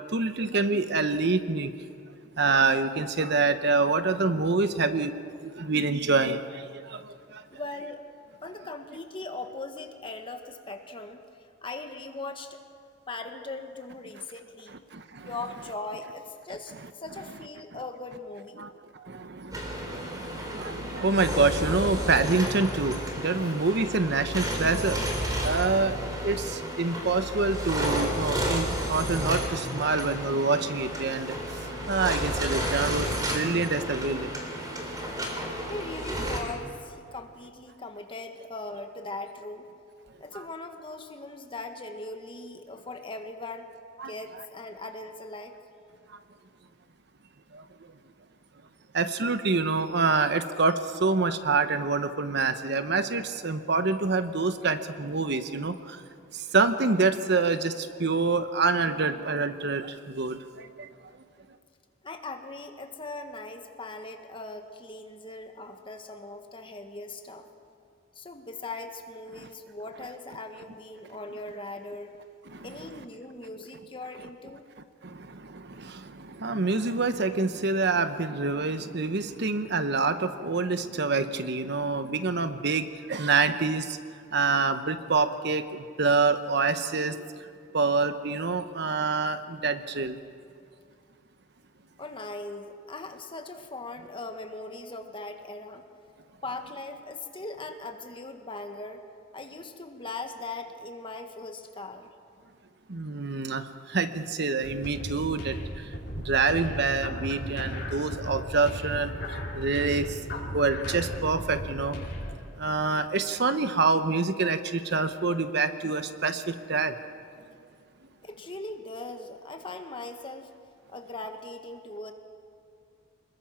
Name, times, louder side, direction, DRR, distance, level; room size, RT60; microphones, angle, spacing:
voice 1, 0.1-1.7 2.4-5.1 5.4-7.4 14.9-15.3 18.6-25.0 25.4-34.4 44.0-44.1 47.5-47.6 48.9-56.0 56.3-60.9 69.3-69.5 72.5-72.7 75.0-84.0 84.3-87.5 87.7-90.2 102.9-105.9 106.2-110.2 110.5-112.0 112.6-117.0, right 4 dB, 60° right, 10 dB, 1.0 m, -26 dB
voice 2, 7.5-8.0 8.4-12.6 13.1-14.8 15.2-18.6 35.7-39.7 40.2-43.7 44.0-45.6 62.0-67.5 68.1-72.1 72.6-74.6 92.0-95.8 96.4-99.0 99.3-102.1 118.2-120.5 120.9-122.1, left 2 dB, 25° left, 5 dB, 1.6 m, -39 dB
sound 1, 19.5-36.4, equal, 20° right, 3.5 m, -32 dB
sound 2, 104.6-112.3, equal, 55° left, 5.5 m, -36 dB
26.0 x 21.0 x 5.9 m, 2.3 s
head